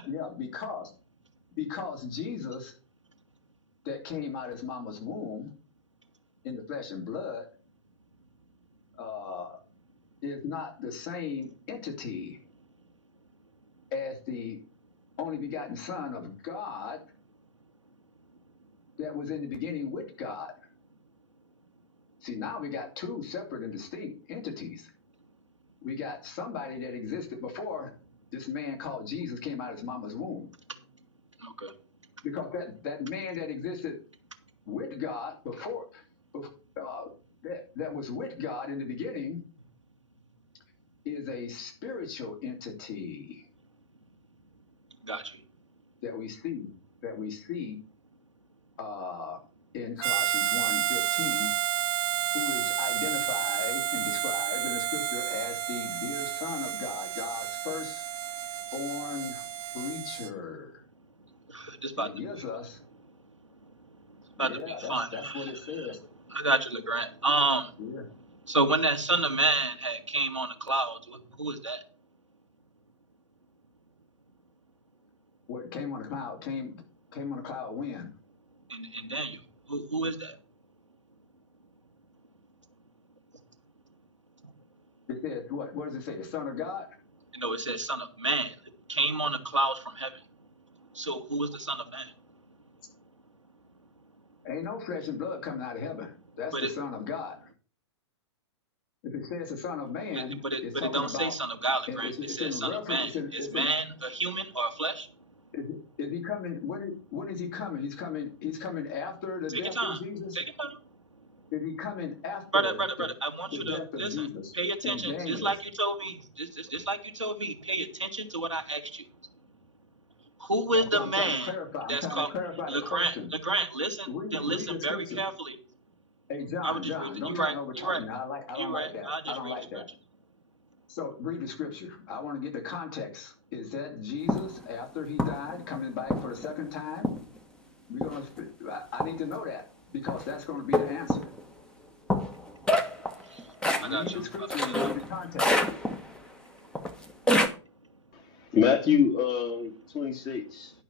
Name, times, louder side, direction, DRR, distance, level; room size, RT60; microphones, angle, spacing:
voice 1, 0.0-0.9 1.6-2.7 3.8-5.5 6.4-7.5 9.0-9.6 10.2-12.4 13.9-14.6 15.2-17.0 19.0-20.5 22.2-24.9 25.8-27.9 28.3-30.5 32.2-34.0 34.7-36.0 36.3-36.5 36.8-37.1 37.4-39.4 41.0-43.4 46.0-46.7 47.0-47.8 48.8-49.4 49.7-51.5 52.3-58.1 58.7-59.4 59.7-60.8 61.9-62.8 64.4-66.0 67.8-68.0 75.5-76.8 77.1-78.1 85.1-87.0 94.4-96.1 96.4-97.5 99.0-101.3 101.9-103.7 105.5-110.4 111.5-113.1 113.5-114.5 114.8-115.5 120.7-123.3 124.1-125.2 126.3-129.9 130.9-137.1 137.9-139.6 139.9-141.3 143.8-145.6, left 6 dB, 45° left, 2 dB, 3.3 m, -36 dB
voice 2, 31.4-31.7 45.0-45.4 61.5-62.1 64.4-65.9 66.3-67.8 68.5-71.8 78.7-79.4 79.7-80.4 87.3-88.6 88.9-90.2 90.9-92.1 96.5-96.7 100.1-105.1 109.7-110.0 110.3-110.8 112.5-114.3 114.5-119.1 120.4-121.5 121.9-122.3 122.7-125.5 126.6-128.0 128.5-129.5 143.3-143.5 143.8-144.2 144.7-144.9, right 2 dB, 90° right, 6 dB, 1.5 m, -30 dB
Harmonica, 50.0-60.3, right 12 dB, 35° right, 0.9 m, -30 dB
sound 1, 134.3-134.5 135.2-135.5 136.1-136.5 137.0-137.4 138.0-138.4 139.0-139.3 140.1-140.2 140.7-141.4 142.1-145.1 145.4-146.2 146.7-147.5, left 1 dB, 5° left, 1.3 m, -27 dB
voice 3, 148.5-150.7, left 7 dB, 30° left, 4 dB, 2.2 m, -25 dB
10.5 x 5.9 x 6.0 m, 0.38 s
figure-of-eight pair, 110°, 15 cm